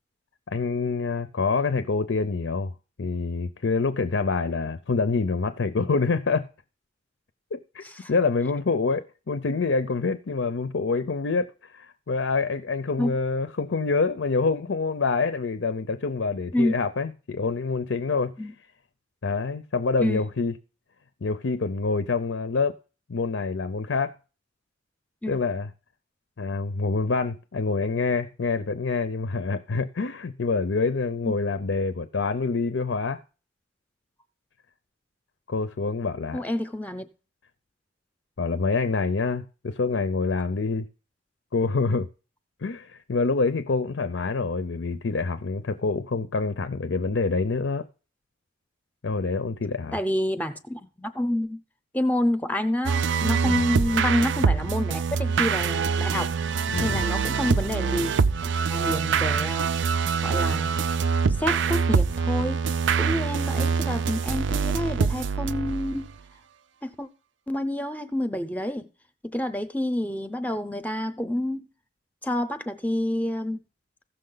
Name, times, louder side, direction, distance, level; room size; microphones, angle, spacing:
voice 1, 0.5-2.7 3.0-6.5 7.5-7.8 8.1-18.3 19.2-20.5 21.2-22.7 23.1-24.2 25.3-25.7 26.4-33.2 35.5-36.4 38.4-40.9 41.5-42.1 42.6-47.9 49.0-50.0 53.4-53.6 56.7-57.0, left 4 dB, 75° left, 0.6 m, -26 dB
voice 2, 36.3-37.1 49.9-51.6 51.9-56.3 56.8-58.2 58.4-59.7 60.2-60.7 61.4-62.6 63.0-66.1 66.8-67.1 67.5-68.9 69.2-71.6 72.2-73.6, left 1 dB, 10° left, 0.6 m, -28 dB
sound 1, 52.9-66.2, right 5 dB, 70° right, 0.4 m, -24 dB
15.0 x 6.6 x 3.9 m
head